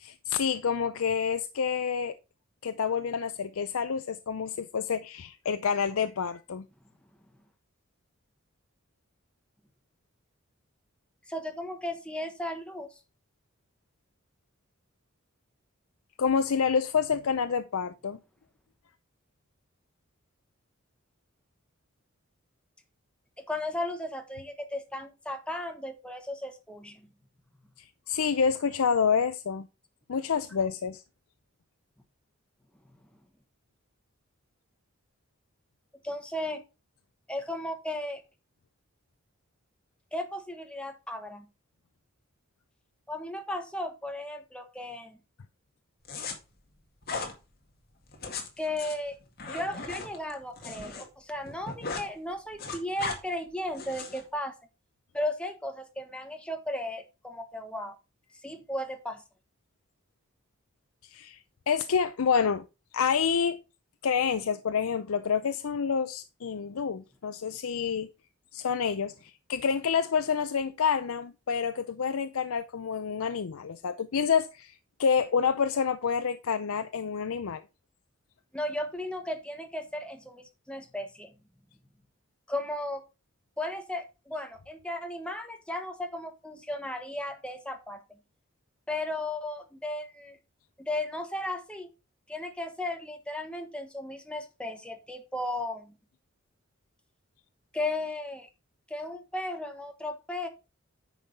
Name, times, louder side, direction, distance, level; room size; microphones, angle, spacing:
voice 1, 0.0-2.2 2.6-6.6 16.2-18.2 27.8-29.7 30.1-31.0 61.1-61.4 61.7-62.6 62.9-63.6 64.0-68.1 68.5-74.7 75.0-77.6, left 6 dB, 80° left, 0.5 m, -28 dB
voice 2, 11.3-12.9 23.5-27.1 36.0-36.6 37.3-38.2 40.1-41.5 43.1-45.2 48.6-49.2 49.5-54.5 55.1-58.0 58.4-59.2 78.5-81.3 82.5-83.0 83.6-88.0 88.9-90.4 90.8-91.9 92.3-95.9 97.7-98.5 98.9-100.5, left 1 dB, 5° left, 1.2 m, -35 dB
sound 1, 46.0-46.3 47.0-47.3 48.1-51.0 51.3-52.1 52.4-53.2 53.7-54.2, left 4 dB, 45° left, 2.1 m, -37 dB
10.0 x 5.4 x 4.1 m
head